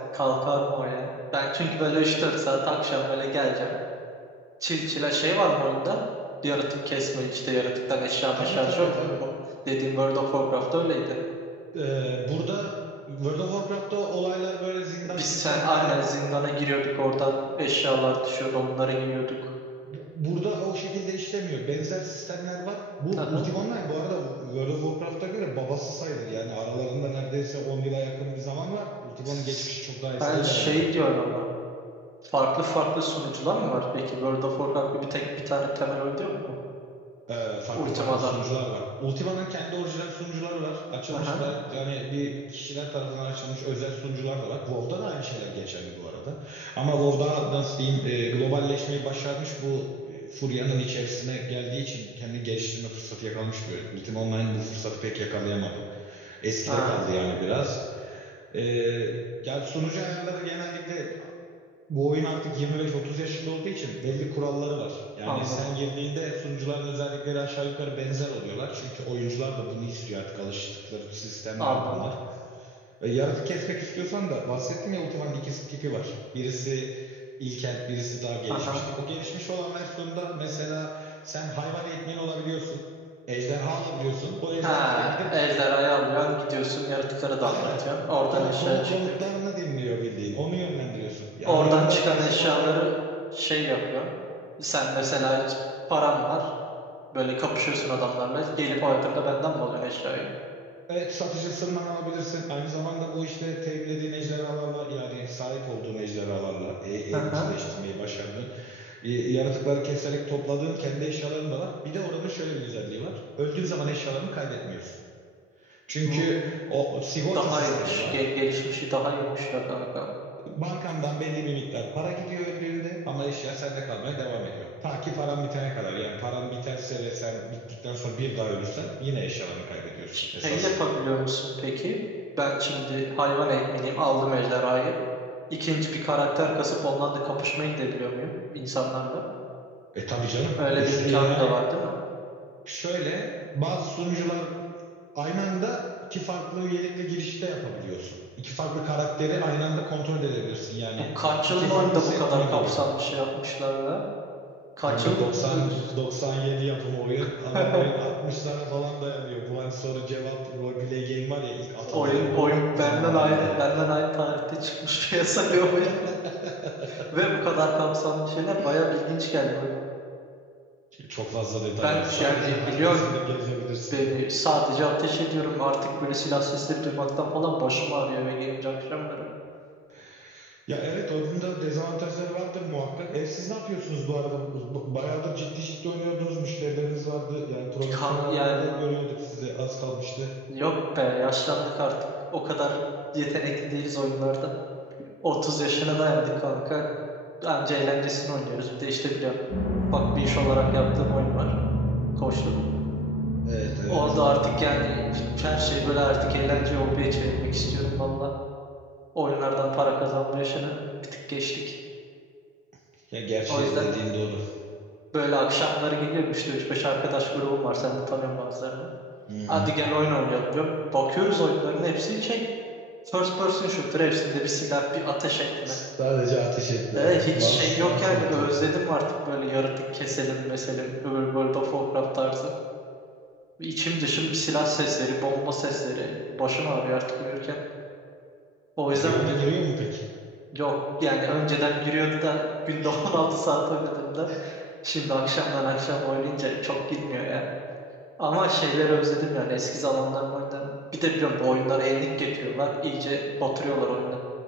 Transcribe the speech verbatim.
Kalkarım oraya. Ben çünkü böyle üç dört saat akşam böyle geleceğim. Çil çile şey var mı oyunda? Yaratık kesme, işte yaratıktan eşya meşya çok. Dediğim World of Warcraft'ta öyleydi. Ee, burada World of Warcraft'ta olaylar böyle zindan... Biz sen aynen zindana giriyorduk, oradan eşyalar düşüyordu, onlara giriyorduk. Burada o şekilde işlemiyor. Benzer sistemler var. Bu Ultima Online bu arada World of Warcraft'a göre babası sayılır. Yani aralarında neredeyse on yıla yakın bir zaman var. Ultima'nın geçmişi çok daha eski. Ben şey var. Diyorum ama farklı farklı sunucular mı var? Peki World of Warcraft bir tek bir tane temel oyun yok mu? Ee, farklı farklı sunucular var. Ultima'nın kendi orijinal sunucuları var. Açılmışlar. Yani bir kişiler tarafından açılmış özel sunucular da var. WoW'da da aynı şeyler geçerli bu arada. Ama WoW'da nasıl diyeyim e, globalleşmeyi başarmış, bu furyanın içerisine geldiği için kendi geliştirme fırsatı yakalamış bir. Ultima Online bu fırsatı pek yakalayamadı. Eskide kaldı yani biraz. Ee, yani sunucu ayarları genellikle bu oyun artık yirmi beş otuz yaşında olduğu için belli kuralları var. Yani Anladım. Sen girdiğinde sunucuların özellikleri aşağı yukarı benzer oluyorlar. Çünkü oyuncular da bunu istiyor artık, alıştıkları bir sistemler bunlar. Yaratık kesmek istiyorsan da bahsettim ya, Ultima'nın iki tipi var. Birisi ilkel, birisi daha gelişmiş. O gelişmiş olan versiyonda mesela sen hayvan eğitmeni olabiliyorsun. Ejderha alabiliyorsun. O ejderhayı alıyorsun, gidiyorsun yaratıklara damlatıyorsun. Oradan eşya çıkıyor. Komutlarını dinliyor bildiğin. Onu yönlendiriyorsun. Yani oradan çıkan eşyaları şey yapıyor. Sen mesela paran var. Böyle kapışıyorsun adamlarla. Gelip o yakında benden mi alıyorsun eşyayı? Evet, satıcısından alabilirsin. Aynı zamanda bu işte tebliğ ejderhalarla, yani sahip olduğun ejderhalarla evcilleştirmeyi başardın. Yaratıkları keserek topladığın kendi eşyaların da var. Bir de oranın şöyle bir güzelliği var. Öldüğün zaman eşyalarını kaybetmiyorsun. Çünkü hmm. o sigorta daha iyiymiş, gel gelişmişi daha iyiymiş kanka. Bankandan belli bir miktar para gidiyor öldüğünde ama eşya sende kalmaya devam ediyor. Ta ki paran bitene kadar. Yani paran biterse ve sen bittikten sonra bir daha ölürsen yine eşyalarını kaybediyorsun. Şey yapabiliyor musun peki? Ben şimdi hayvan eğitmeniyim, aldım ejderhayı. İkinci bir karakter kasıp ondan da kapışmayı gidebiliyor muyum insanlarla? E tabi canım. Öyle bir imkanı da var değil mi? Şöyle, bazı sunucular aynı anda iki farklı üyelikle girişte yapabiliyorsun. İki farklı karakteri aynı anda kontrol edebilirsin yani. Bu kaç yılın oyunda bu kadar kapsamlı bir şey yapmışlar da? Kaç yıl? doksan doksan yedi yapımı oyun. altmışlara falan dayanıyor. Bu hani soru cevap roleplay game var ya ilk atı. Oyun, oyun benden aynı, benden aynı tarihte çıkmış piyasa bir oyun. Ve bu kadar kapsamlı şeyler bayağı ilginç geldi oyun. Çok fazla detay. Ben yani biliyorum, beni sadece ateş ediyorum artık, böyle silah sesleri duymaktan falan başım ağrıyor ve gelince akşamları. Ya evet, oyunda dezavantajları vardır muhakkak. E siz ne yapıyorsunuz bu arada? Bayağıdır ciddi ciddi oynuyordunuz, müşterileriniz vardı. Yani profesyonel yani, görüyorduk size, az kalmıştı. Yok be, yaşlandık artık. O kadar yetenekli değiliz oyunlarda. otuz yaşına dayandık kanka. Anca eğlencesini oynuyoruz. Bir de işte biliyorum, bak bir iş olarak yaptığım oyun var. Koçluk. Evet, evet. O da artık yani her şey böyle artık eğlence hobiye çevirmek istiyorum valla. Oyunlardan para kazanma yaşını bir tık geçtik. Ya gerçekten dediğin doğru. Böyle akşamları geliyorum işte, üç beş arkadaş grubum var, sen de tanıyorsun bazılarını. Hmm. Hadi gel oyun oynayalım diyorum. Bakıyoruz oyunların hepsi şey, first person shooter, hepsinde bir silah, bir ateş etme. Sadece ateş etme. Evet, hiç Bazı şey yok yani, özledim artık böyle yaratık keselim mesela, böyle World of Warcraft tarzı. İçim dışım bir silah sesleri, bomba sesleri, başım ağrıyor artık uyurken. O yüzden... Günde giriyor mu peki? Yok yani, önceden giriyordu da günde on altı saat oynadığımda, şimdi akşamdan akşam oynayınca çok girmiyor yani. Ama şeyleri özledim yani, eski zamanlar oyundan. Bir de biliyorum bu oyunlara ellik getiriyorlar, iyice batırıyorlar oyunu.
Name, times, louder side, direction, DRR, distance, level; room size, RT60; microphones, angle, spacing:
voice 1, 0.1-3.7 4.6-6.0 6.4-9.1 9.6-11.1 15.2-19.5 23.2-23.4 29.3-29.8 30.2-31.5 32.3-36.5 37.7-38.3 41.1-41.4 56.7-56.9 65.3-65.6 71.6-72.0 78.5-78.8 84.6-87.6 87.8-89.1 91.4-92.9 93.3-94.1 94.6-95.5 95.9-96.5 97.1-100.3 107.1-107.5 116.0-116.2 117.5-120.1 130.1-132.0 132.4-134.9 135.5-139.2 140.6-141.9 151.1-154.0 154.8-155.8 157.5-157.8 161.9-165.9 166.9-169.7 171.8-173.1 173.9-179.2 187.9-188.7 190.5-191.9 192.3-192.8 193.1-194.5 195.2-196.8 197.4-199.4 199.9-201.5 202.2-202.5 203.9-208.3 209.1-210.8 211.3-211.8 213.5-213.8 215.1-218.9 219.5-222.4 223.1-225.8 226.9-232.5 233.6-237.6 238.8-239.5 240.5-247.4 248.2-254.2, right 1 dB, 15° right, -1 dB, 1.2 m, -26 dB
voice 2, 8.4-9.2 11.7-12.8 13.1-16.0 19.9-30.8 37.3-61.3 61.9-82.8 83.3-85.3 87.4-87.8 88.3-92.7 100.9-115.0 115.6-118.3 120.5-130.7 139.9-141.5 142.7-144.5 145.1-145.8 146.1-152.7 154.8-163.6 165.1-165.2 165.5-165.6 165.8-165.9 166.4-167.1 168.6-168.8 171.0-174.0 179.9-190.3 203.5-204.2 213.1-214.6 219.3-219.7 225.7-228.5 238.9-240.0 242.8-243.0 244.3-244.4 245.0-245.1, right 3 dB, 40° right, -1 dB, 0.6 m, -30 dB
sound 1, 199.5-207.9, equal, 50° left, 1.2 m, -27 dB
7.4 x 4.3 x 3.8 m, 2.2 s
cardioid pair, 95°, 19 cm